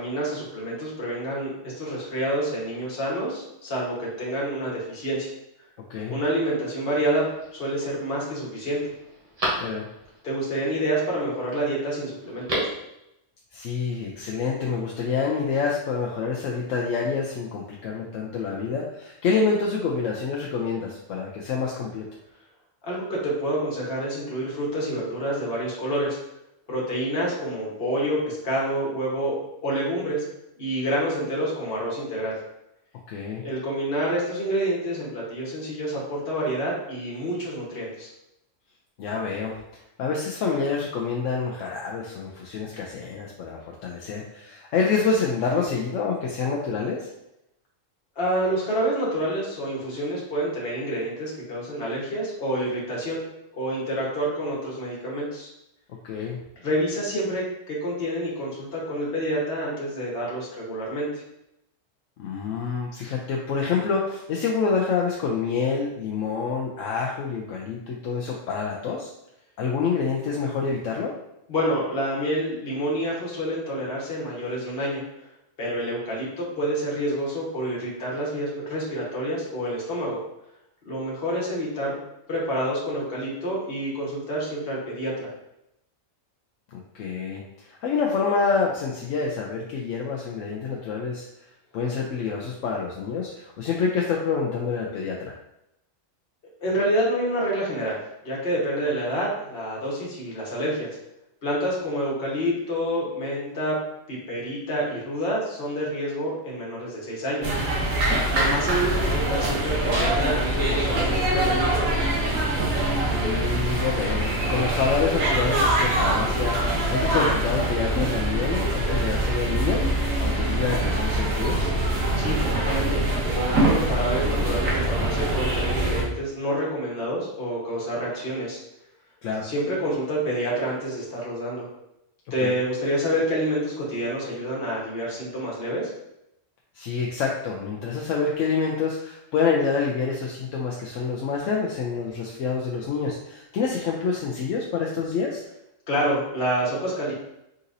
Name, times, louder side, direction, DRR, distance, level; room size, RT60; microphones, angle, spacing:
voice 1, 0.0-5.3 6.1-7.3 7.5-8.9 10.2-12.7 22.8-26.2 26.7-30.2 30.6-32.3 33.4-38.1 48.1-53.2 53.5-55.5 56.6-61.2 71.5-75.2 75.6-80.2 80.8-81.9 82.3-85.3 96.6-101.0 101.4-103.8 104.1-107.6 108.3-112.1 122.1-128.6 129.4-131.7 132.3-135.9 145.9-147.1, right 1 dB, 50° left, -5 dB, 1.5 m, -28 dB
Telephone, 7.1-7.7 8.2-8.3 8.7-10.2 12.2-12.9 13.1-13.2, right 1 dB, 30° right, 1.0 m, -32 dB
voice 2, 13.5-22.0 33.1-33.4 39.0-39.6 40.0-47.1 56.0-56.4 62.2-69.1 69.6-71.1 86.7-91.3 91.7-95.3 113.1-121.7 129.2-129.4 132.4-132.5 136.7-145.4, left 5 dB, 75° left, -1 dB, 0.9 m, -27 dB
sound 1, 107.4-126.0, right 1 dB, 85° right, 1.4 m, -24 dB
4.0 x 3.9 x 2.6 m, 0.84 s
omnidirectional pair, 1.3 m